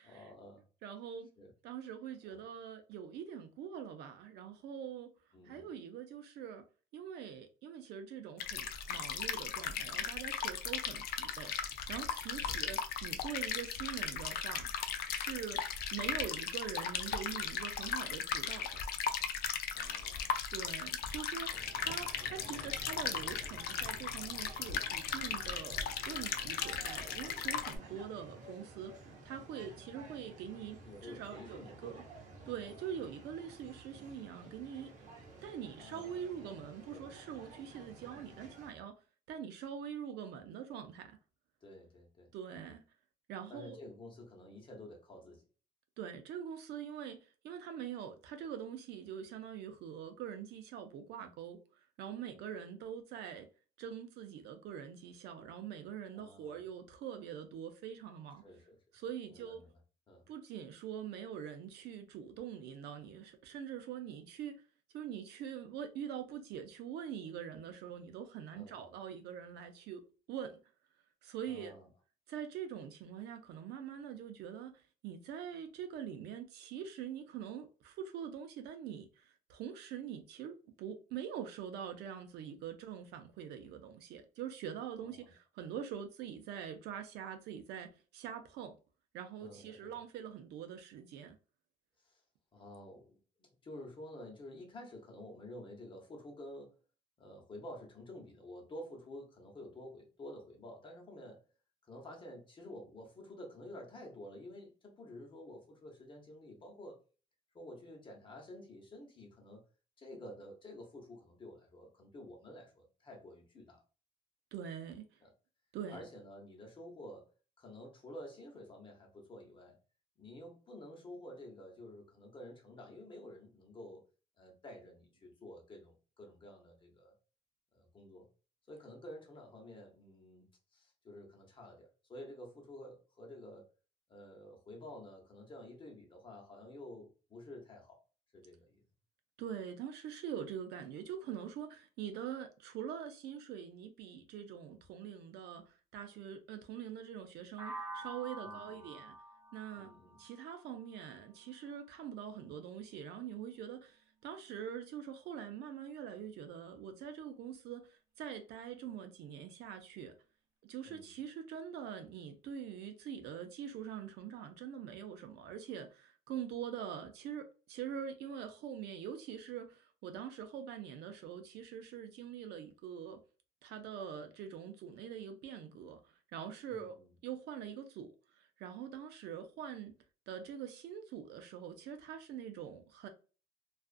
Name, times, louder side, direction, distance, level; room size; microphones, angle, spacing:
voice 1, 0.0-0.6 1.4-1.5 2.2-2.4 5.3-5.7 12.4-12.6 19.7-20.5 22.3-22.7 30.9-32.0 35.8-36.4 36.9-37.1 41.6-42.3 43.5-45.4 56.1-56.6 58.4-58.8 59.3-59.7 60.1-60.3 68.5-68.9 71.5-71.9 85.0-85.3 89.4-90.0 92.0-92.2 92.5-96.8 97.2-101.4 101.8-107.0 107.5-109.6 110.0-113.8 115.2-115.3 115.9-117.3 117.6-119.8 120.2-124.1 124.4-127.1 127.7-128.3 128.7-133.7 134.1-138.0 138.3-138.8 148.4-148.9 149.7-150.2 160.8-161.1 176.7-177.1, left 1 dB, 30° left, 1.0 m, -51 dB
voice 2, 0.8-1.3 1.6-5.1 5.5-6.6 6.9-11.5 11.9-14.7 15.1-18.9 20.5-32.0 32.5-34.9 35.4-38.9 39.3-41.2 42.3-42.8 43.3-43.8 46.0-51.6 52.0-53.5 53.8-58.4 58.9-59.6 60.3-64.6 64.9-70.6 71.2-71.8 72.3-88.8 89.1-91.4 114.5-115.0 115.7-116.0 139.4-149.2 149.5-149.9 150.2-160.1 160.7-173.2 173.6-177.0 177.2-179.9 180.3-183.1, right 8 dB, 75° right, 0.5 m, -44 dB
sound 1, 8.4-27.8, left 7 dB, 65° left, 0.4 m, -37 dB
sound 2, 21.5-38.7, right 3 dB, 45° right, 0.9 m, -53 dB
sound 3, 147.6-151.5, right 2 dB, 20° right, 0.7 m, -48 dB
2.4 x 2.4 x 2.4 m
cardioid pair, 110°, 17 cm